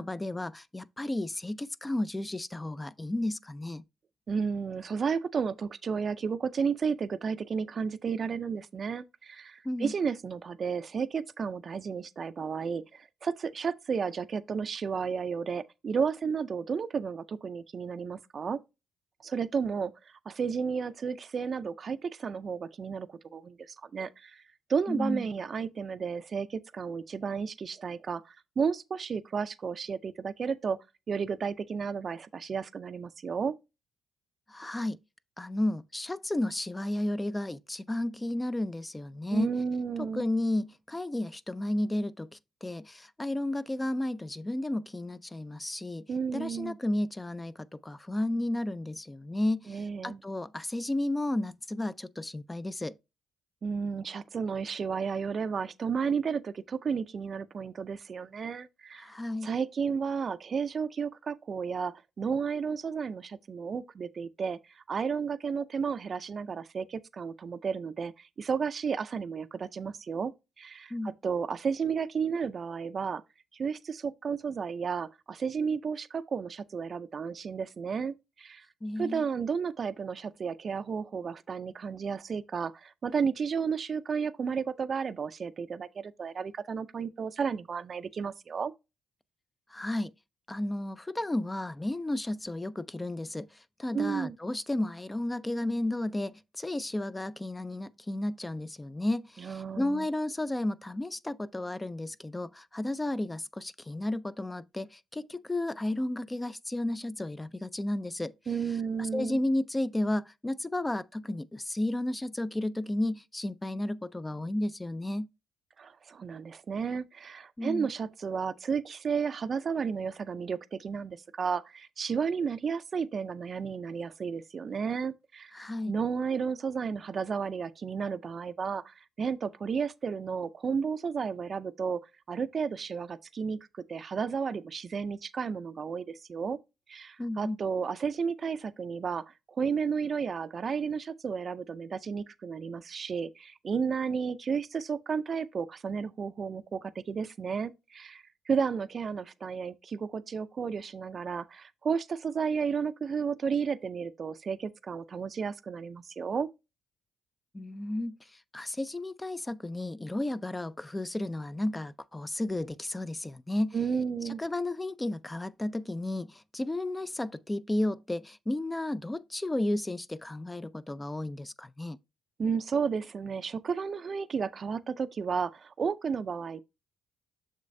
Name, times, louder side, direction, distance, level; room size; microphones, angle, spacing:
voice 1, 0.0-3.8 9.6-9.9 24.9-25.3 34.5-35.0 35.4-39.5 40.0-46.1 46.3-53.0 59.0-59.5 70.9-71.1 78.8-79.2 89.7-90.1 90.5-108.3 108.7-115.3 117.6-117.9 125.5-126.0 137.2-137.6 157.5-163.8 164.4-172.0, left 1 dB, 15° left, 0.4 m, -33 dB
voice 2, 4.3-18.6 19.2-24.4 24.7-30.8 31.1-33.5 39.3-40.2 46.1-46.8 49.7-50.2 53.6-59.1 59.4-73.2 73.5-78.7 79.0-88.7 93.9-94.4 99.4-100.1 108.5-109.4 115.8-125.6 125.9-136.6 136.9-156.5 163.7-164.4 172.4-176.6, right 6 dB, 45° right, 0.4 m, -32 dB
6.6 x 6.3 x 2.6 m
cardioid pair, 90°, 0 cm